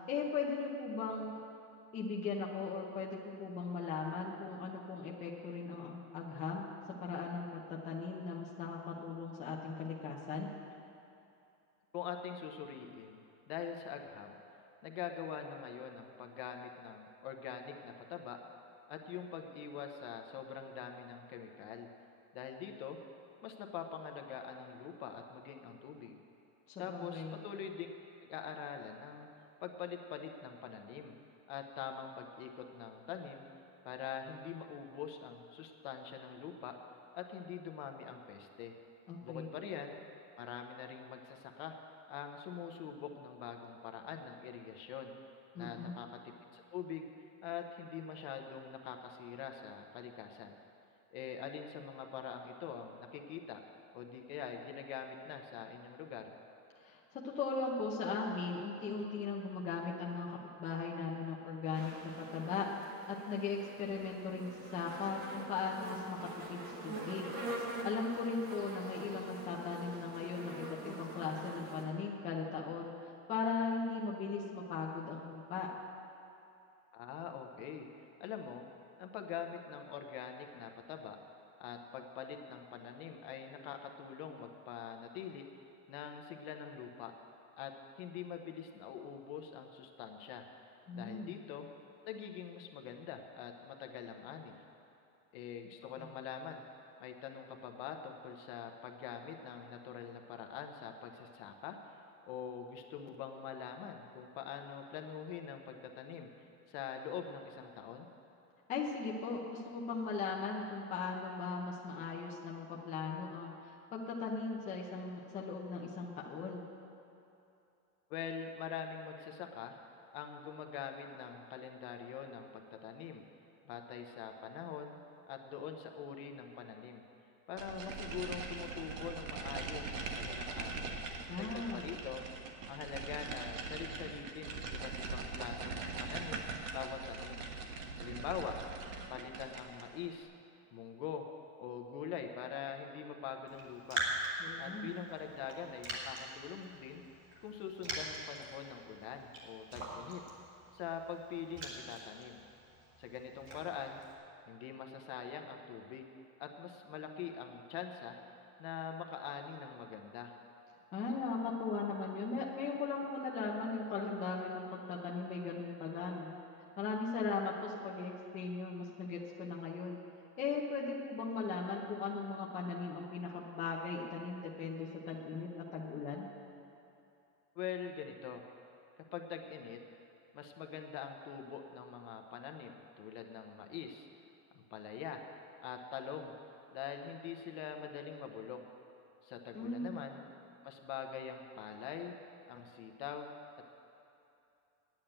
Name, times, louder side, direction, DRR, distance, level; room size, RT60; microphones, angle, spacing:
voice 1, 0.1-1.4 1.9-6.6 7.0-10.5 26.7-27.3 39.1-39.5 45.5-45.9 56.8-66.2 66.5-72.9 73.3-75.7 90.9-91.3 96.0-96.1 108.7-116.6 131.3-131.9 144.4-145.0 160.9-166.3 166.8-170.0 170.4-176.3 189.5-189.9, left 4 dB, 15° left, -2 dB, 0.7 m, -38 dB
voice 2, 11.9-13.2 13.5-14.4 14.8-18.4 18.9-21.9 22.3-23.0 23.4-26.2 26.8-27.9 28.2-29.3 29.6-31.2 31.5-33.5 33.8-36.7 37.1-38.7 39.2-39.9 40.4-41.7 42.1-45.1 45.5-46.1 46.5-47.1 47.4-50.6 51.1-53.6 53.9-56.3 76.9-77.9 78.2-78.6 79.0-81.2 81.6-85.5 85.9-87.1 87.6-90.4 90.9-91.7 92.0-94.6 95.3-96.6 97.0-102.0 102.3-106.3 106.7-108.1 118.1-119.8 120.1-123.2 123.6-125.0 125.3-127.0 127.5-130.9 131.4-132.2 132.7-137.5 138.0-138.5 139.1-140.3 140.7-141.2 141.6-144.0 144.6-147.0 147.4-150.2 150.7-152.4 153.0-154.0 154.5-156.1 156.4-158.2 158.6-160.3 177.6-178.4 179.1-179.8 180.3-184.1 184.5-185.2 185.6-186.3 186.7-188.6 189.2-190.2 190.6-192.1 192.5-193.3, left 8 dB, 40° left, 4 dB, 0.9 m, -44 dB
sound 1, 61.7-71.8, right 1 dB, 20° right, 1.2 m, -45 dB
sound 2, 127.6-139.9, right 3 dB, 65° right, 1.4 m, -42 dB
Raindrop, 143.5-154.1, right 1 dB, 40° right, 2.4 m, -44 dB
9.4 x 9.0 x 8.8 m, 2.7 s
supercardioid pair, 175°, 43 cm